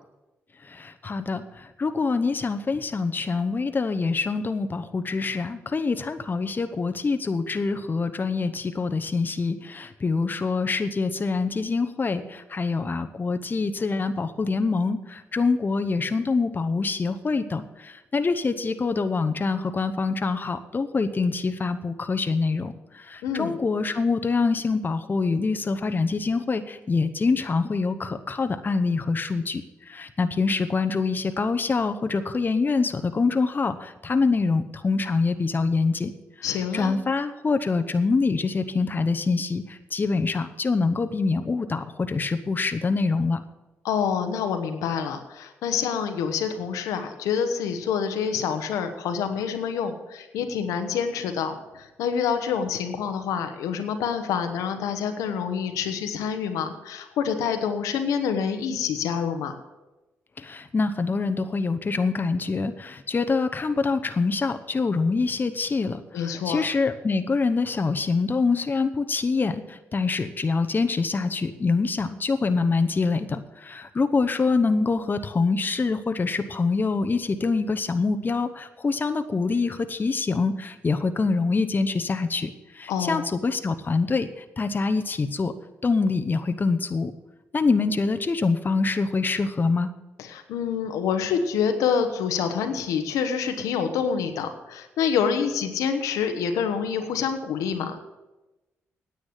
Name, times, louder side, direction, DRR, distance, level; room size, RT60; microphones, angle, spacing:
voice 1, 0.6-36.1 36.4-36.5 36.7-43.4 60.4-84.3 84.6-85.5 85.8-87.1 87.5-89.9, left 4 dB, 35° left, 9 dB, 0.8 m, -25 dB
voice 2, 23.2-23.6 36.4-36.9 43.8-59.5 66.1-66.7 82.9-83.2 90.2-98.0, left 7 dB, 85° left, 7 dB, 1.0 m, -27 dB
9.8 x 8.0 x 8.0 m, 1.1 s
supercardioid pair, 55°, 6 cm